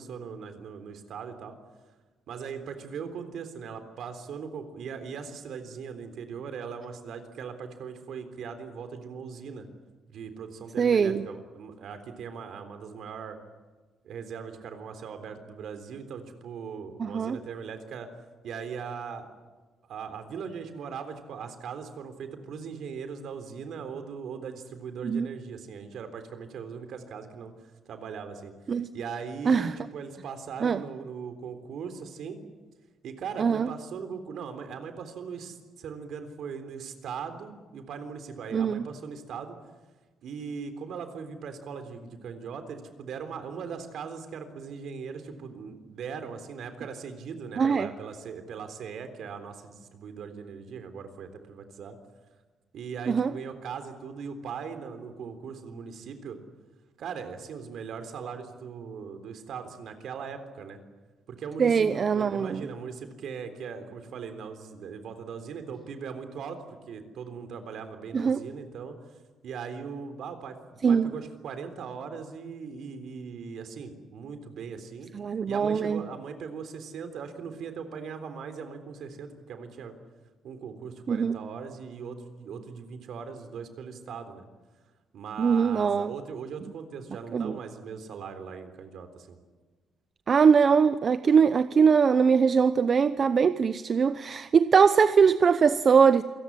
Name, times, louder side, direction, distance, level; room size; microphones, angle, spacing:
voice 1, 0.0-1.6 2.3-9.7 10.1-13.4 14.0-18.1 18.4-19.3 19.9-32.4 33.0-39.6 40.2-52.0 52.7-56.4 57.0-60.8 61.3-69.2 69.4-75.1 75.5-79.9 80.4-84.4 85.1-89.4, right 6 dB, 70° right, 3.6 m, -39 dB
voice 2, 10.8-11.2 17.0-17.4 25.0-25.3 28.7-28.9 29.5-29.7 30.6-30.8 33.4-33.7 38.5-38.8 47.6-47.9 53.1-53.3 61.6-62.6 68.1-68.4 70.8-71.1 75.1-76.0 81.1-81.4 85.4-86.1 87.3-87.5 90.3-96.2, right 6 dB, 45° right, 0.8 m, -22 dB
27.0 x 18.0 x 10.0 m
cardioid pair, 90°, 0 cm